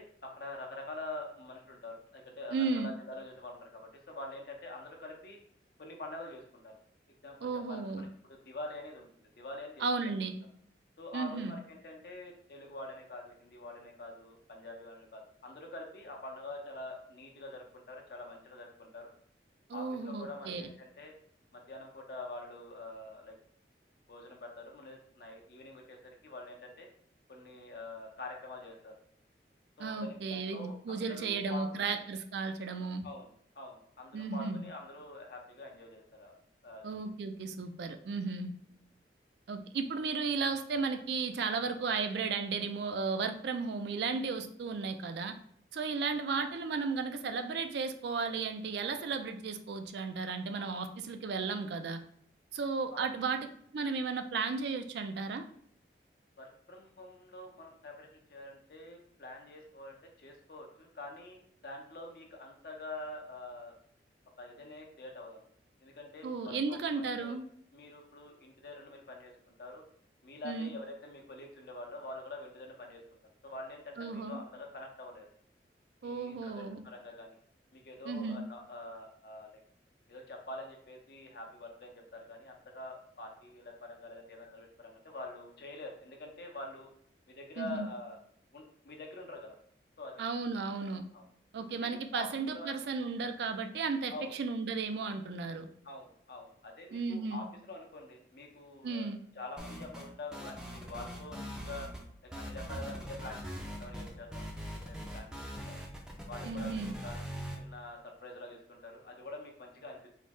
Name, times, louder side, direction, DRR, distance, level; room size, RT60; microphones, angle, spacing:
voice 1, 0.0-5.4 5.8-6.7 7.2-10.0 11.0-19.1 19.7-21.1 21.5-23.3 24.1-26.9 27.3-28.9 29.8-32.0 33.0-33.3 33.6-36.3 36.6-37.0 46.0-46.2 52.9-53.1 56.4-63.7 64.4-65.4 65.8-67.4 67.7-69.8 70.2-73.0 73.4-75.3 76.0-77.4 77.7-79.6 80.1-86.9 87.3-88.2 88.5-89.6 90.0-90.2 91.1-91.2 91.8-92.3 92.5-92.8 94.1-94.4 95.8-101.9 102.2-105.8 106.3-107.2 107.5-110.1, left 2 dB, 60° left, 1 dB, 0.7 m, -46 dB
voice 2, 2.5-2.9 7.4-8.1 9.8-10.4 11.1-11.6 19.7-20.7 29.8-33.0 34.1-34.6 36.8-38.5 39.5-45.4 45.7-52.0 52.5-53.5 53.7-55.5 66.2-67.4 70.4-70.7 74.0-74.4 76.0-76.8 78.1-78.4 87.6-87.9 90.2-91.0 91.5-95.7 96.9-97.5 98.8-99.2 106.4-107.0, right 4 dB, 75° right, 8 dB, 0.4 m, -34 dB
sound 1, 99.6-100.1 100.3-102.0 102.3-107.6, equal, 5° right, 0.4 m, -42 dB
3.9 x 2.0 x 3.5 m, 0.65 s
head